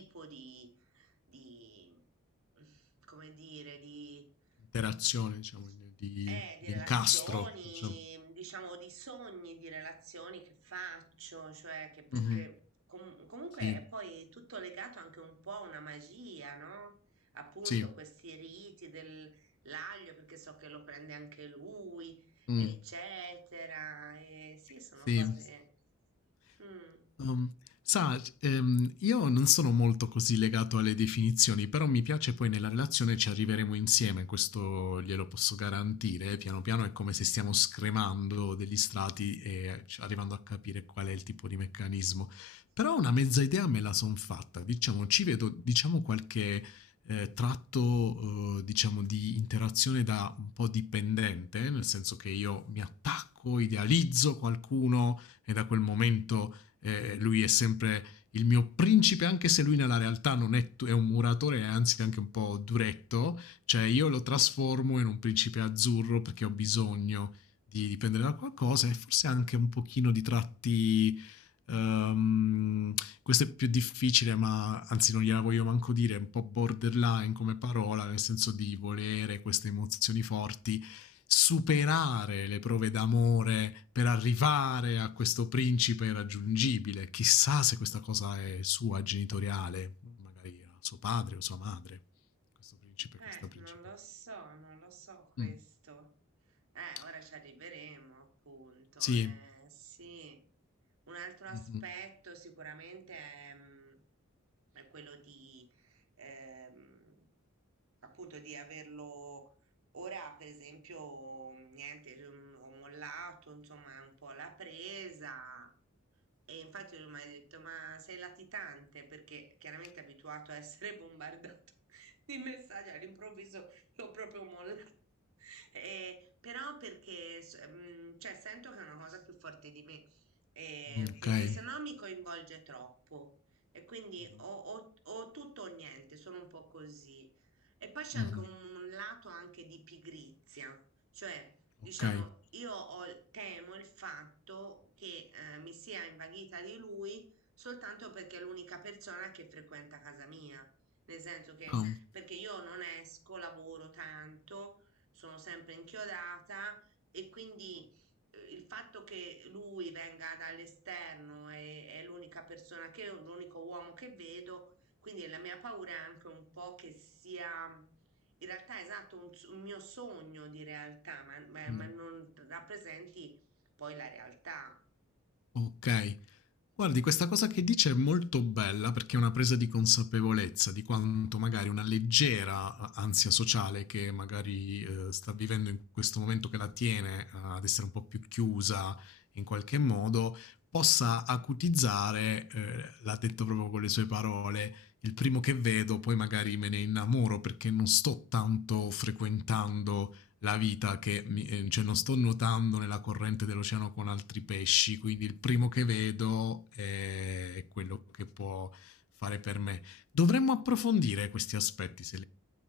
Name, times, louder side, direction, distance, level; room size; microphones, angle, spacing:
voice 1, 0.0-2.0 2.5-4.2 6.3-12.6 12.9-16.9 17.3-25.6 26.6-27.0 93.2-96.1 96.7-100.4 101.1-104.0 104.7-107.3 108.0-109.5 109.9-115.7 116.5-121.6 121.9-124.9 125.4-130.2 130.6-133.3 133.7-137.3 137.6-140.8 141.1-141.5 141.8-147.2 147.6-150.7 151.1-151.8 152.1-154.8 155.1-156.8 157.1-164.7 165.0-167.9 168.4-173.3 173.8-174.8, right 4 dB, 75° right, 1.2 m, -46 dB
voice 2, 4.7-6.4 6.7-7.4 7.8-7.9 12.1-12.4 13.6-13.8 17.7-17.9 22.5-22.7 25.1-25.4 27.2-27.5 27.9-67.3 67.7-92.0 92.6-93.2 95.4-95.5 99.0-99.4 101.7-101.8 131.0-131.6 138.2-138.4 142.0-142.2 151.7-151.9 171.7-171.9 175.5-176.2 176.8-208.9 209.2-212.2, left 7 dB, 70° left, 0.4 m, -30 dB
8.6 x 4.3 x 5.5 m
head